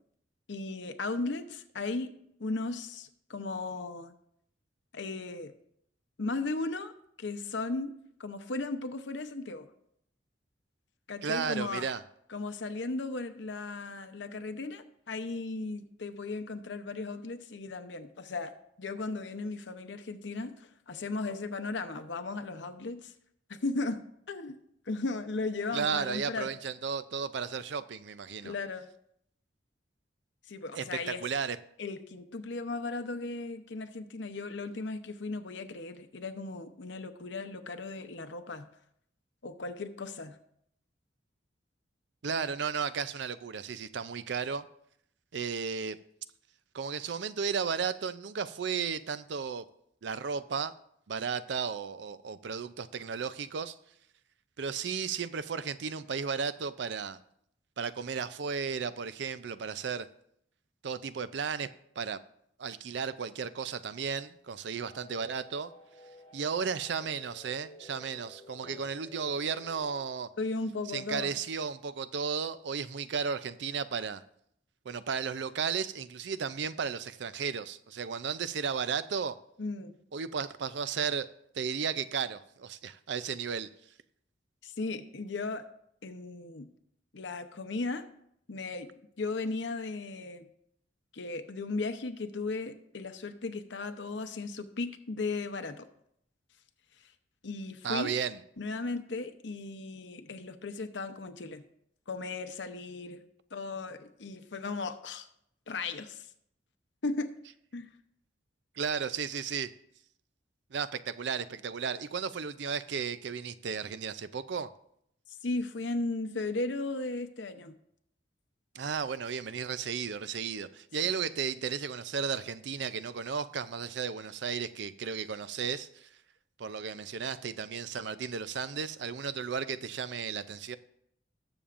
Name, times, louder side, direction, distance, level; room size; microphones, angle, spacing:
voice 1, 0.5-2.1 2.4-4.1 4.9-5.5 6.2-6.9 7.2-7.9 8.2-9.7 11.1-11.9 12.3-18.5 18.8-20.6 20.9-23.1 23.5-24.6 24.9-26.5 28.4-28.9 30.5-31.2 31.8-38.7 39.4-40.4 70.4-71.4 79.6-80.0 84.6-85.7 86.0-86.7 87.1-88.1 88.5-88.9 89.2-90.5 91.1-95.9 97.4-98.1 98.6-101.6 102.1-103.2 103.5-105.3 105.7-106.3 107.0-107.3 107.7-107.9 115.4-117.7 121.0-121.2, left 3 dB, 75° left, 0.8 m, -36 dB
voice 2, 11.2-12.0 25.7-28.5 30.7-31.6 42.2-44.6 45.3-46.0 46.7-49.6 50.0-50.7 51.1-53.7 54.6-57.2 57.8-60.1 60.8-61.7 62.0-62.2 62.6-65.7 66.3-70.3 70.9-74.2 74.9-79.4 80.1-81.3 81.5-83.7 97.8-98.4 108.8-109.7 110.7-114.7 118.7-126.1 126.6-130.8, right 6 dB, 70° right, 0.5 m, -34 dB
sound 1, 64.9-70.1, left 2 dB, 25° left, 1.1 m, -52 dB
19.5 x 7.0 x 2.5 m
head